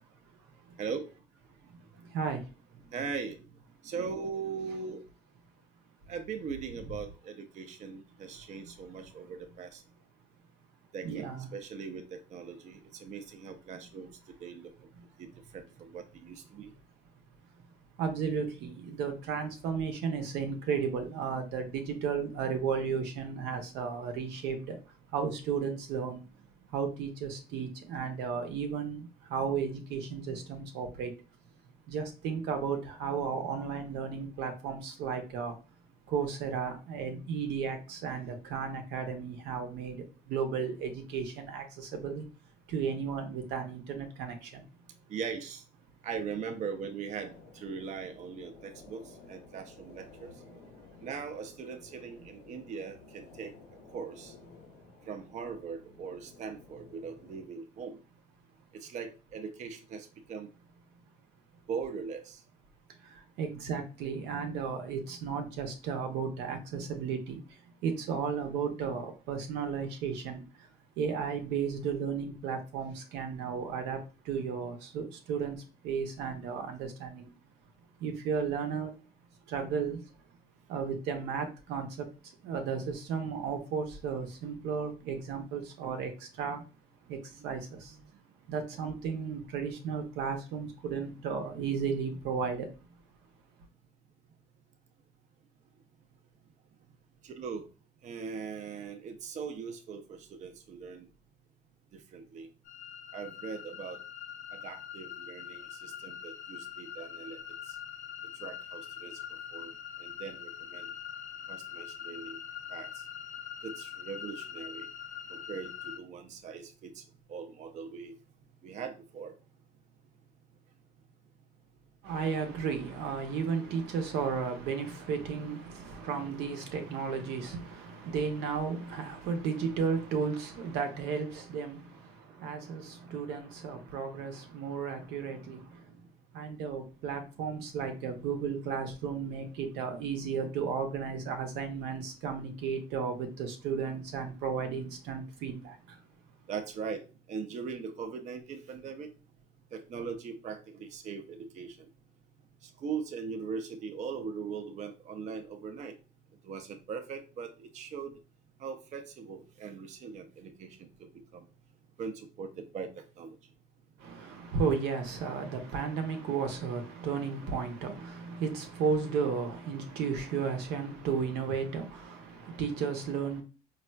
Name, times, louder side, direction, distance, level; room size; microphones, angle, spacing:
voice 1, 1.7-2.5 8.6-8.7 11.0-11.5 18.0-24.8 25.1-26.2 26.7-31.1 31.9-35.6 36.1-42.2 42.7-44.6 63.0-70.4 71.0-77.3 78.0-78.9 79.5-80.0 80.7-82.1 82.4-86.6 87.1-88.0 88.5-92.7 122.0-136.0 136.3-146.0 164.0-173.4, right 6 dB, 90° right, 0.7 m, -34 dB
voice 2, 2.9-3.4 3.8-5.0 6.1-9.8 10.9-14.1 14.4-14.7 15.2-15.3 15.5-16.7 45.1-45.6 46.0-50.3 51.0-53.5 53.9-54.3 55.1-58.0 58.7-60.5 61.7-62.4 85.8-85.9 97.2-97.7 98.0-101.1 101.9-102.5 103.1-104.0 104.5-107.4 107.7-107.8 108.4-109.2 109.5-109.7 110.0-110.9 111.5-112.4 112.7-113.0 113.6-114.9 115.3-117.0 117.3-118.1 118.6-119.3 146.5-147.0 147.3-149.1 149.7-151.9 152.6-155.9 156.4-158.1 158.6-161.4 162.0-163.4, right 6 dB, 45° right, 0.4 m, -40 dB
sound 1, 47.2-57.4, left 3 dB, 75° left, 0.9 m, -54 dB
sound 2, 102.7-116.0, left 9 dB, 50° left, 0.6 m, -43 dB
4.2 x 2.4 x 2.2 m
cardioid pair, 110°, 17 cm